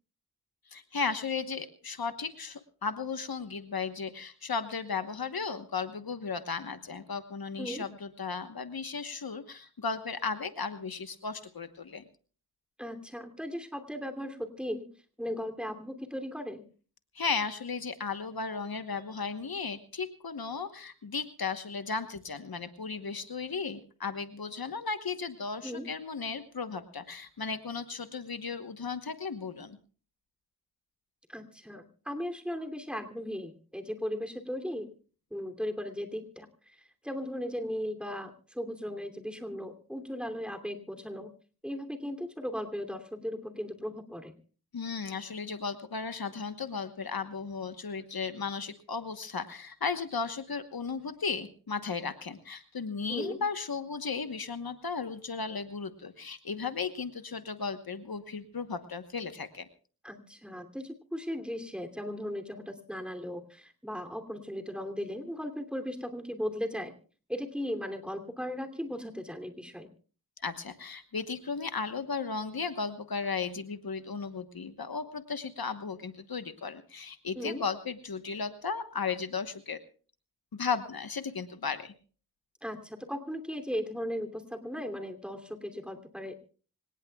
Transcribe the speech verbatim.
হ্যাঁ, আসলে এই যে সঠিক স আবহ সঙ্গীত বা এই যে শব্দের ব্যবহারেও গল্পে গভীরতা আনা যায়। কখনো হুম। নিঃশব্দতা বা বিশেষ সুর গল্পের আবেগ আরো বেশি স্পষ্ট করে তোলে। আচ্ছা, তো এই যে শব্দের ব্যবহার সত্যি মানে গল্পে আবহ কি তৈরি করে? হ্যাঁ, আসলে এই যে আলো বা রঙের ব্যবহার নিয়ে ঠিক কোনো দিকটা আসলে জানতে চান? মানে পরিবেশ তৈরি, আবেগ বোঝানো নাকি এই যে হুম। দর্শকের মনের প্রভাবটা? মানে কোনো ছোট ভিডিওর উদাহরণ থাকলে বলুন। আচ্ছা, আমি আসলে অনেক বেশি আগ্রহী এই যে পরিবেশে তৈরি উম তৈরি করার যে দিকটা। যেমন ধরুন এই যে নীল বা সবুজ রঙের এই যে বিষণ্ণ, উজ্জ্বল আলোয় আবেগ বোঝানো। এইভাবে কিন্তু ছোট গল্পেও দর্শকদের উপর কিন্তু প্রভাব পড়ে। হুম, আসলে এই যে গল্পকাররা সাধারণত গল্পের আবহ, চরিত্রের মানসিক অবস্থা আর এই যে দর্শকের অনুভূতি মাথায় রাখেন। তো নীল হুম। বা সবুজে বিষণ্ণতা আর উজ্জ্বল আলোয় গুরুত্ব, এভাবেই কিন্তু ছোট গল্পের গভীর প্রভাবটা ফেলে থাকে। আচ্ছা, তো এই যে খুশির দৃশ্যে যেমন ধরুন এই যে হঠাৎ স্নান আলো বা অপ্রচলিত রং দিলে গল্পের পরিবেশ তখন কি বদলে যায়? এটা কি মানে গল্পকাররা কি বোঝাতে চান এই বিষয়ে? আচ্ছা, ব্যতিক্রমী আলো বা রং দিয়ে গল্পকাররা এই যে বিপরীত অনুভূতি বা অপ্রত্যাশিত আবহ কিন্তু তৈরি করেন। এতে হুম। গল্পের জটিলতা আর এই যে দর্শকের ভাবনা সেটা কিন্তু বাড়ে। আচ্ছা, তো কখনো কি এই যে এই ধরনের উপস্থাপনায় মানে দর্শকের যে গল্পকারের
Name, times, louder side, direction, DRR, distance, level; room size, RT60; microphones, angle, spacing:
voice 1, 0.7-12.0 17.1-29.8 44.7-59.7 70.4-79.8 80.5-81.9, left 5 dB, 70° left, 9 dB, 1.2 m, -35 dB
voice 2, 12.8-14.8 15.2-16.6 25.6-25.9 31.3-34.9 35.3-36.5 36.8-41.3 41.6-44.3 53.1-53.4 60.0-66.9 67.3-69.9 77.3-77.6 82.6-86.3, equal, 5° right, 5 dB, 2.8 m, -37 dB
26.0 x 18.0 x 2.3 m, 0.40 s
wide cardioid pair, 50°, 38 cm